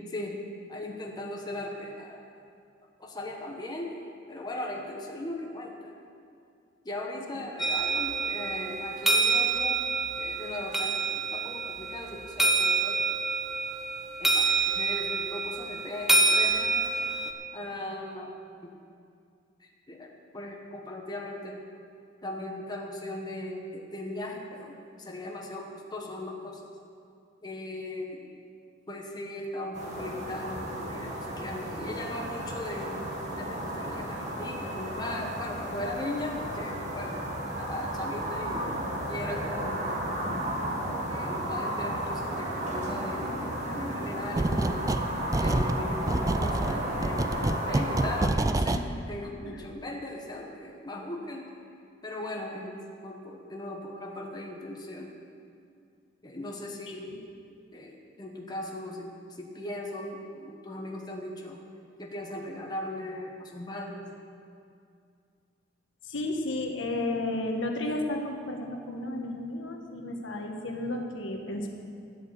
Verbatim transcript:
Sí, ahí intentando ser arte. O salía también, pero bueno, la intención es lo que cuenta. Ya ahorita, eh, aquí en México, eh, de nuevo, o sea, está un poco complicada la situación, pero eh, sobre todo cosas de premios, um, por ejemplo, comparativamente, también traducción de, de, de viaje, pero sería demasiado costoso ambas cosas. Eh, pues sí, está un poco limitado. Y ella no es mucho de, de, de, de, de bueno, cuando era niña, porque, bueno, era chamita y, y era como, eh, no tenía muchas cosas de general, tengo mucho en mente, deseado que más busquen, pero bueno, de nuevo, por una parte de intención. Eh, no sé si, eh, en tu caso, si, si piensan, tus amigos te han dicho que piensan regalarle a sus madres. Sí, sí, eh, el otro día estaba conversando con uno de mis amigos y me estaba diciendo que pensó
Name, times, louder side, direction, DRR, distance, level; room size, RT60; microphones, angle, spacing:
voice 1, 0.7-2.2 3.0-3.9 4.3-5.9 6.8-9.8 10.2-13.0 14.2-16.8 17.5-18.4 18.6-18.7 19.6-21.6 22.2-26.7 27.4-28.2 28.9-33.0 33.4-38.7 39.1-40.5 41.1-44.9 45.3-51.5 52.0-52.7 53.0-55.2 56.2-57.1 57.7-61.6 62.0-64.1, left 1 dB, 20° left, 0 dB, 1.2 m, -38 dB
sound 1, 7.6-17.3, right 3 dB, ahead, 0.8 m, -27 dB
sound 2, 29.7-48.2, right 1 dB, 40° right, 2.1 m, -33 dB
harsh clicks, 44.4-45.1 45.3-48.8, right 2 dB, 15° right, 0.3 m, -27 dB
voice 2, 66.1-71.7, left 2 dB, 75° left, 2 dB, 1.4 m, -33 dB
12.0 x 8.5 x 8.1 m, 2.4 s
head